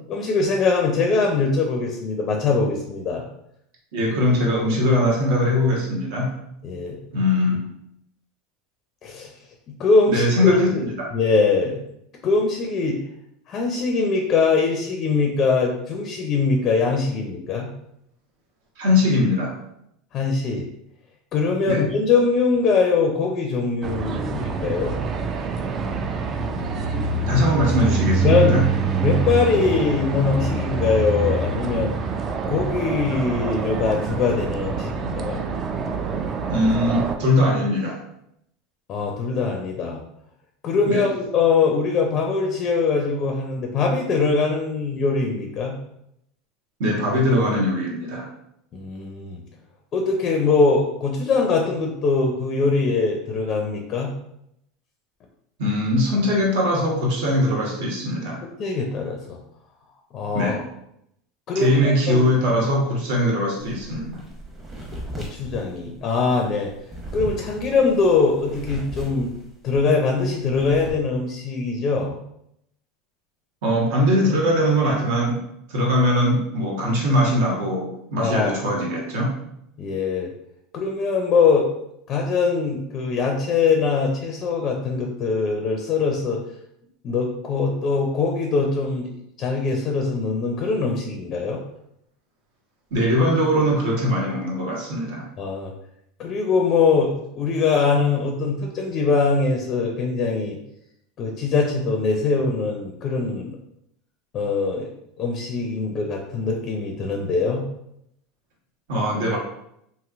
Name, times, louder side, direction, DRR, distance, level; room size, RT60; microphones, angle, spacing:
voice 1, 0.1-3.2 6.6-7.0 9.0-9.3 9.7-11.8 12.2-13.0 13.5-17.7 20.1-20.7 21.3-25.0 28.2-28.6 29.0-31.9 32.5-35.4 38.9-40.0 40.6-45.7 48.7-49.4 49.9-54.1 58.4-59.4 60.1-60.6 61.5-62.3 65.2-66.7 67.1-69.3 69.6-72.2 78.2-78.6 79.8-80.3 80.7-81.7 82.1-86.4 87.0-89.1 89.4-91.6 95.4-95.7 96.2-100.6 101.2-103.6 104.3-104.9 105.2-107.6, left 4 dB, 40° left, 2 dB, 0.4 m, -22 dB
voice 2, 3.9-6.4 7.1-7.6 10.1-10.7 11.0-11.1 18.8-19.6 21.7-21.8 27.3-28.7 36.5-38.0 40.9-41.1 46.8-48.3 55.6-58.4 60.3-60.6 61.5-64.2 73.6-75.4 75.7-79.3 92.9-95.2 108.9-109.4, left 1 dB, 70° right, -2 dB, 1.0 m, -21 dB
sound 1, 23.8-37.2, right 4 dB, 35° right, 0.3 m, -25 dB
sound 2, 63.6-69.9 70.2-70.9, equal, 20° right, 0.9 m, -37 dB
3.0 x 2.8 x 2.4 m, 0.76 s
supercardioid pair, 120°, 0 cm